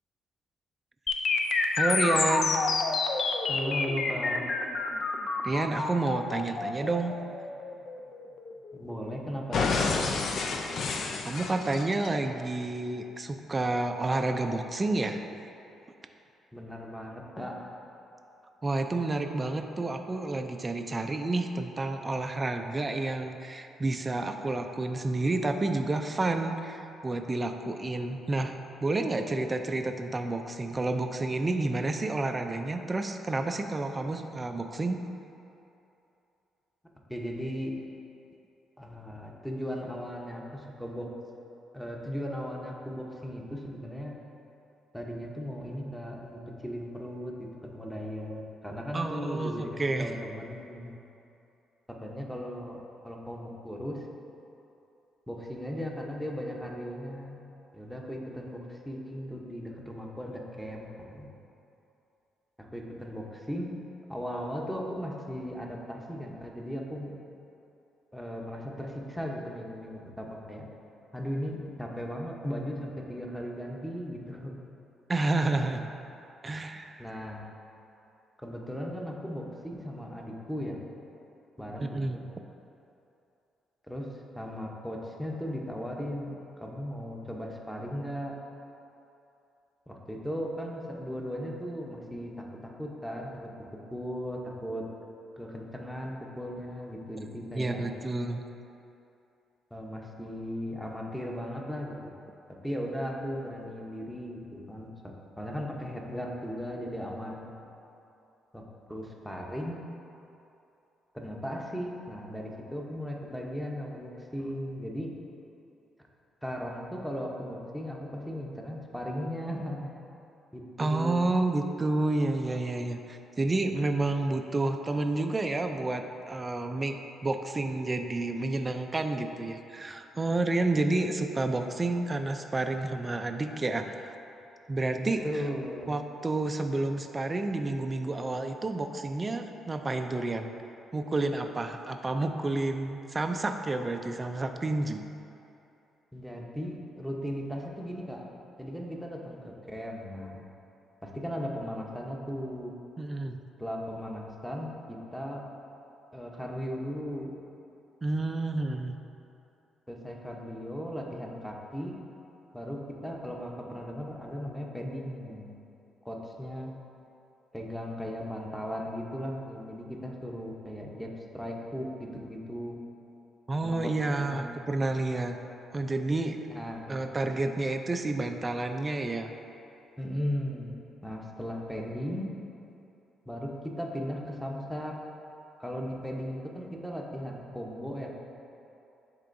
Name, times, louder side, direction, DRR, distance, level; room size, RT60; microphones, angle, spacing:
sound 1, 1.1-9.0 9.5-12.1, left 4 dB, 60° left, 0.4 m, -29 dB
voice 1, 1.8-2.6 5.4-7.2 11.2-15.2 18.6-28.5 28.8-35.0 48.9-50.2 75.1-75.9 76.4-77.0 81.8-82.2 97.5-98.4 120.8-134.1 134.7-135.4 135.9-140.5 140.9-145.0 153.0-153.4 158.0-159.0 173.5-175.4 175.7-176.5 176.9-179.3, right 2 dB, 25° right, 5 dB, 0.4 m, -30 dB
voice 2, 3.5-4.4 8.7-9.6 16.5-17.7 37.1-37.7 38.8-41.1 41.7-44.2 44.9-51.0 51.9-52.8 53.0-54.0 55.3-57.4 57.7-61.3 62.6-63.7 64.1-67.1 68.1-70.7 71.1-74.5 77.0-77.5 78.4-80.8 81.6-82.2 83.9-84.1 84.3-88.3 89.9-93.5 93.9-94.8 95.4-97.8 99.7-102.0 102.6-104.9 105.4-107.5 108.5-108.6 108.9-109.8 111.1-115.1 116.4-119.9 120.5-121.3 135.0-135.9 146.1-148.3 148.6-150.4 151.0-152.7 153.6-155.4 156.1-157.3 159.9-161.9 162.5-165.5 166.0-166.7 167.5-172.8 173.6-174.6 176.5-177.4 180.0-182.3 183.3-184.9 185.6-188.1, equal, ahead, -1 dB, 0.8 m, -37 dB
9.8 x 3.7 x 2.6 m, 2.8 s
cardioid pair, 90°, 0 cm